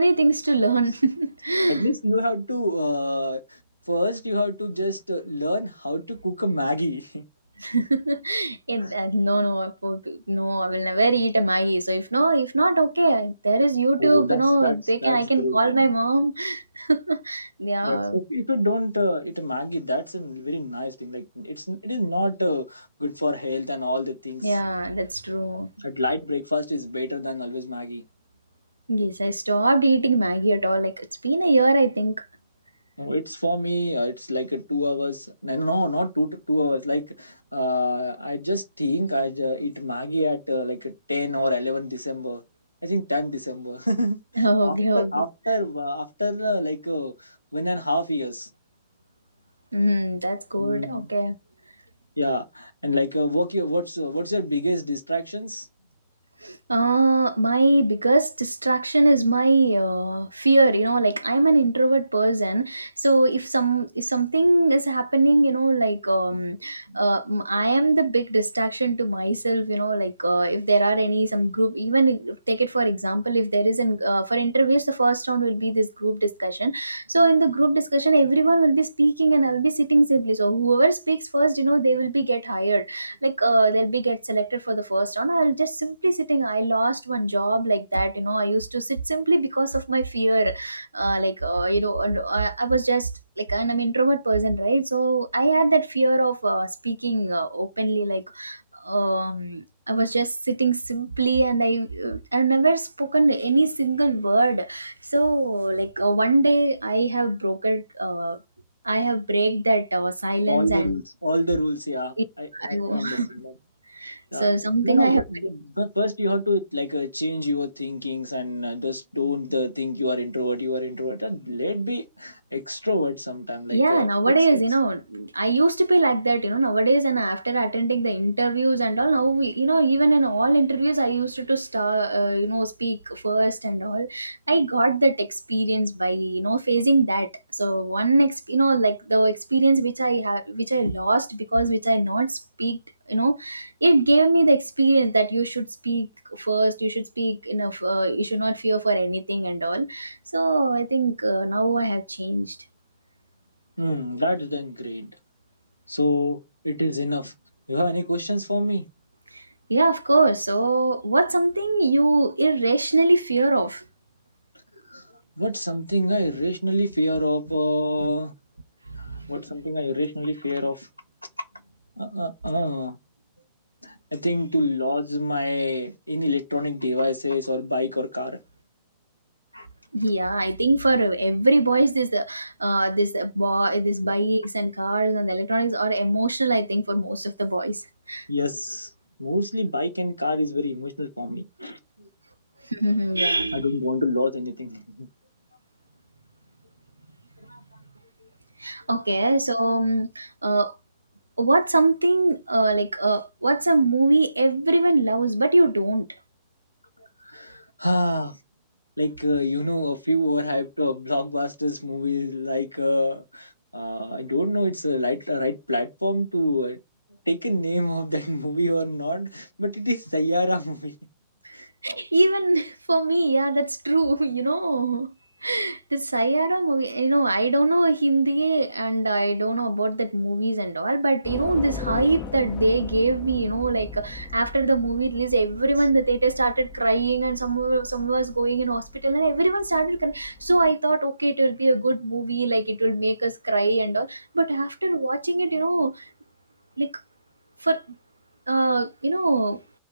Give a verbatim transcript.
Many things to learn. At least you have to uh, first you have to just uh, learn how to cook a Maggie. In that, no, no, for- no, I will never eat a Maggie. So if no, if not, okay, there is Oh, YouTube. You that's know, that's they can. I that's can great. call my mom. That's Yeah. if, if you don't uh, eat a Maggie, that's a very nice thing. Like it's it is not uh, good for health and all the things. Yeah, that's true. A light breakfast is better than always Maggie. Yes, I stopped eating Maggie at all. Like it's been a year, I think. No, it's for me. Uh, it's like a two hours. No, no, not two two hours. Like uh, I just think I uh, eat Maggie at uh, like a ten or eleven December. I think ten December. Okay, after okay. after uh, after uh, like uh, one and a half years. Mm, that's good. Mm. Okay. Yeah, and like uh, what your what's uh, what's your biggest distractions? Uh, my biggest distraction is my uh, fear. You know, like I'm an introvert person. So if some if something is happening, you know, like um, uh, m- I am the big distraction to myself. You know, like uh, if there are any some group, even if, take it for example, if there is an uh, for interviews, the first round will be this group discussion. So in the group discussion, everyone will be speaking, and I will be sitting simply. So whoever speaks first, you know, they will be get hired, like uh, they'll be get selected for the first round. I'll just simply sitting. I lost one job like that, you know. I used to sit simply because of my fear. Uh, like uh, you know and I, I was just like, and I'm an introvert person, right? So I had that fear of uh, speaking uh, openly, like um I was just sitting simply, and I uh, I've never spoken any single word. So like uh, one day I have broken uh, I have break that uh, All silence, the and rules, all the rules. Yeah, it I I, I understand that. Yeah. so No, something I no, have. but, but first you have to like uh, change your thinkings and uh, just don't uh, think you are introvert. You are introvert and let be extrovert sometime. Like Yeah, uh, it's nowadays, you it's know, I used to be like that, you know, nowadays, and after attending the interviews and all, now we, you know, even in all interviews, I used to, to start, uh, you know, speak first and all. I got that experience by, you know, facing that. So one, ex- you know, like the experience which I have, which I lost because which I not speak, you know, it gave me the experience that you should speak first, you should speak enough, uh, you should not fear for anything and all. So I think uh, now I have changed. hmm, that's then great. So it is enough. You have any questions for me? Yeah, of course. So, what's something you irrationally fear of? What's something I irrationally fear of? Uh, what's something I irrationally fear of? Uh, uh, uh. I think to lose my in electronic devices or bike or car. Yeah, I think for every boys, this uh, uh this uh, boy, this bikes and cars and electronics are emotional. I think for most of the boys. Yes, mostly bike and car is very emotional for me. Yeah. I don't want to lose anything. Okay. So, um, uh, what's something uh like uh what's a movie everyone loves but you don't? Ah, like uh, you know, a few overhyped uh, blockbusters movies. Like uh, uh, I don't know, it's a right right platform to uh, take a name of that movie or not, but it is Sayara movie. Even for me, yeah, that's true. You know, the Sayara movie, you know, I don't know Hindi and I don't know about that movies and all, but you know, this hype that they gave me, you know, like after the movie release, everyone in the theater started crying, and someone, someone was going in hospital, and everyone started crying. So I thought, okay, it will be a good movie, like it will make us cry and all. But after watching it, you know, like for uh, you know.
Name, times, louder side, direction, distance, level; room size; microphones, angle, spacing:
voice 1, 0.0-1.9 7.6-18.2 24.4-25.7 28.9-32.2 44.4-45.2 49.7-51.3 56.4-93.1 93.4-108.4 108.8-111.0 112.2-112.3 112.5-113.3 113.9-115.2 123.7-142.8 143.1-152.6 159.3-159.4 159.7-163.8 169.1-169.4 179.9-187.8 188.1-188.3 192.7-193.6 198.6-200.7 201.4-206.1 221.4-221.6 221.8-225.1 225.4-246.1 246.8-246.9 247.6-247.8 248.5-249.6, right 2 dB, 80° right, 0.4 m, -22 dB
voice 2, 1.7-3.4 3.9-7.2 8.8-9.0 14.0-14.7 15.0-15.8 17.8-24.6 25.8-28.0 33.0-42.4 42.8-44.2 44.6-48.5 50.6-51.1 52.2-55.7 66.9-67.0 110.5-113.5 114.3-114.5 114.8-124.1 124.5-124.6 153.8-155.1 155.9-156.4 156.6-157.3 157.7-158.9 164.9-165.0 165.4-168.3 169.0-170.9 172.0-173.0 173.8-178.4 179.5-179.7 188.3-188.9 189.2-192.1 193.5-195.1 197.5-197.6 207.3-208.4 209.0-216.8 217.3-220.9 221.5-221.6, left 1 dB, 90° left, 0.5 m, -26 dB
Train / Subway metro underground, 231.2-240.7, left 4 dB, 40° left, 0.9 m, -38 dB
4.2 x 2.7 x 4.0 m
figure-of-eight pair, 90°, 0 cm